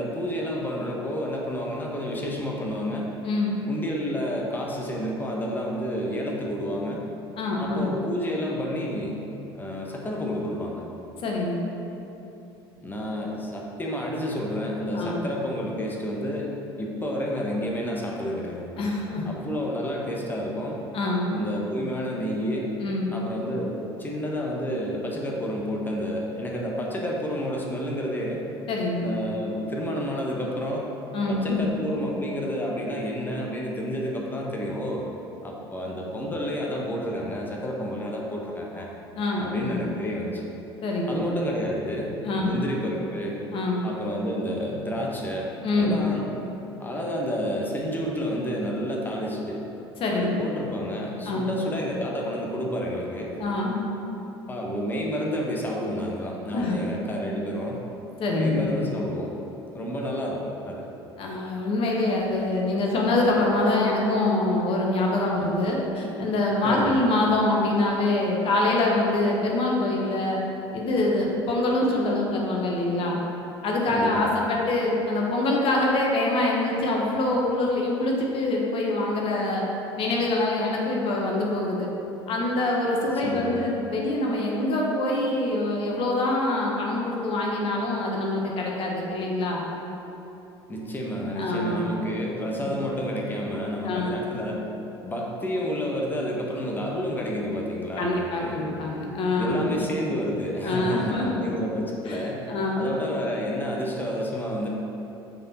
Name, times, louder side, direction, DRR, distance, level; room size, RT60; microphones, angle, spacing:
voice 1, 0.0-3.1 3.7-7.0 7.6-9.2 9.5-10.8 12.8-18.7 19.3-20.8 21.3-22.7 23.1-28.4 29.0-30.9 31.3-35.0 35.4-38.9 39.4-40.4 41.1-43.4 43.8-46.3 46.8-49.6 50.1-53.3 54.5-57.8 58.3-59.3 59.7-60.8 66.6-67.0 73.9-74.4 83.2-83.7 90.7-94.7 95.0-98.7 99.4-102.5 102.8-104.7, equal, 15° left, -2 dB, 1.1 m, -30 dB
voice 2, 3.2-3.6 7.4-7.9 11.2-11.6 14.9-15.2 18.8-19.2 20.9-21.3 22.8-23.2 28.7-29.1 31.1-31.7 39.2-39.8 40.8-41.2 42.2-42.6 43.5-43.8 45.6-46.1 50.0-50.4 51.2-51.6 53.4-53.8 56.5-56.8 58.2-58.8 61.2-70.4 70.7-73.2 73.6-79.7 80.0-81.9 82.3-89.6 91.3-91.9 92.5-92.8 93.8-94.3 98.0-99.9 100.6-101.5 102.0-102.2 102.5-102.9, left 2 dB, 40° left, -2 dB, 1.2 m, -25 dB
6.6 x 4.4 x 4.3 m, 3.0 s
figure-of-eight pair, 65°, 13 cm